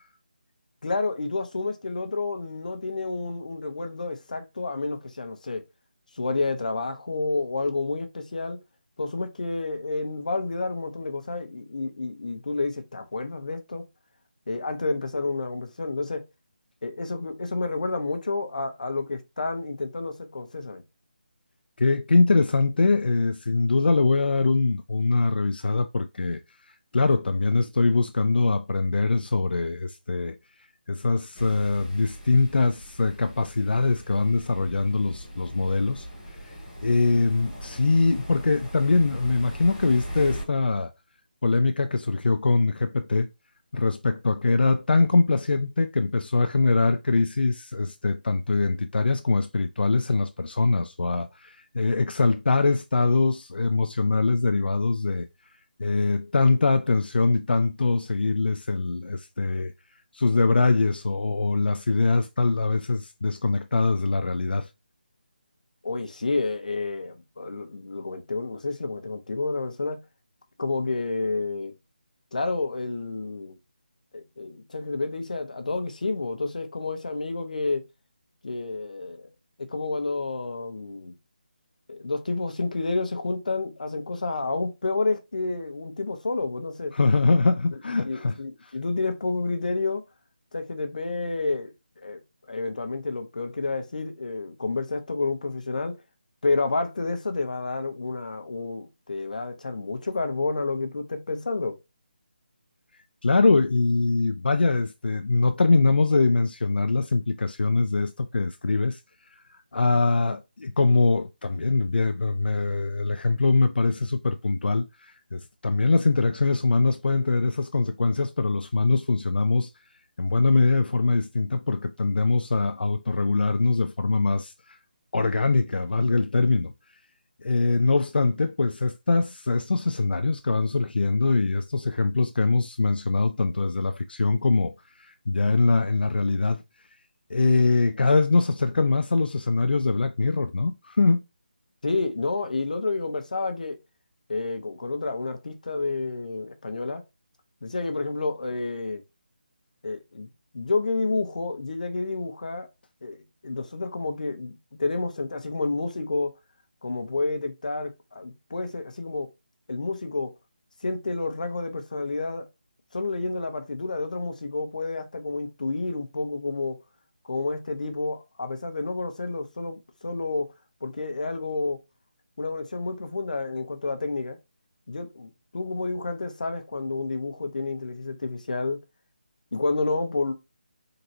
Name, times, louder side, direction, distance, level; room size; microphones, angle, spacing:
voice 1, 0.8-5.6 6.1-8.6 9.0-13.8 14.5-16.2 16.8-20.8 65.8-70.0 70.6-71.7 72.3-73.6 74.1-77.8 78.4-79.3 79.6-81.1 81.9-86.9 88.0-90.0 90.5-92.2 92.5-96.0 96.4-101.8 141.8-143.8 144.3-147.0 147.6-149.0 149.8-150.3 150.5-152.7 153.0-156.3 156.8-159.3 159.7-160.3 160.8-162.5 162.9-166.8 167.3-170.5 170.8-171.8 172.4-174.4 174.9-178.8 179.5-180.3, left 3 dB, 50° left, 0.9 m, -29 dB
voice 2, 21.8-30.4 30.9-36.1 36.4-40.9 41.4-43.3 43.7-55.3 55.8-59.7 60.1-64.7 86.9-88.4 88.6-88.7 103.2-119.7 120.2-124.8 125.1-126.7 127.4-136.6 137.3-141.2, left 3 dB, 75° left, 0.4 m, -23 dB
sound 1, 31.3-40.4, equal, 10° left, 2.4 m, -39 dB
4.4 x 3.9 x 2.7 m
figure-of-eight pair, 180°, 5 cm